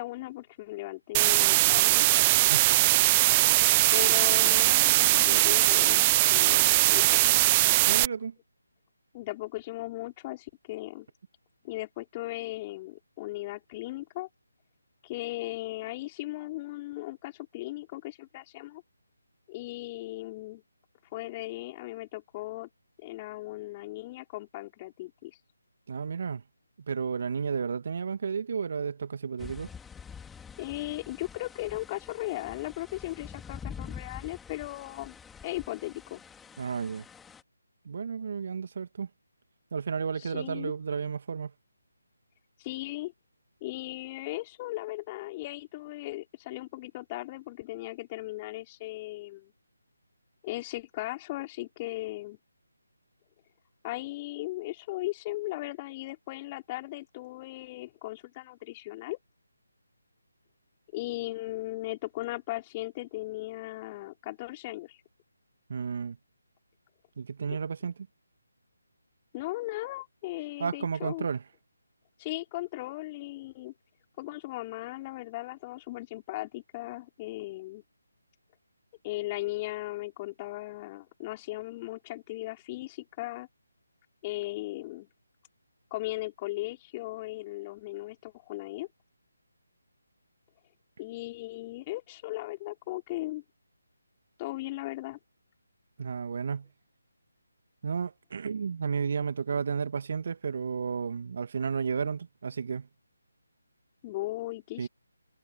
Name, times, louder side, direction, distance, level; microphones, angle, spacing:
voice 1, 0.0-2.1 3.9-7.4 9.1-11.1 11.6-14.3 15.0-18.8 19.5-20.6 21.1-22.7 23.0-25.4 30.6-35.1 35.4-36.2 40.2-40.7 42.6-43.1 43.6-49.5 50.4-52.4 53.8-59.2 60.9-65.0 67.5-67.6 69.3-71.3 72.2-73.7 74.2-77.8 79.0-83.5 84.2-85.1 85.9-88.9 91.0-93.4 94.4-95.2 104.0-104.9, left 18 dB, 20° left, 4.5 m, -37 dB
sound 1, 1.1-8.1, right 19 dB, 20° right, 0.6 m, -21 dB
voice 2, 7.9-8.3 25.9-26.4 26.9-29.7 36.6-37.1 37.9-39.1 39.7-41.5 65.7-66.2 67.2-67.9 70.6-71.4 96.0-96.7 97.8-102.9 104.8-104.9, right 6 dB, 45° right, 2.1 m, -32 dB
sound 2, 29.4-37.4, left 6 dB, 5° left, 3.4 m, -46 dB
figure-of-eight pair, 150°, 0 cm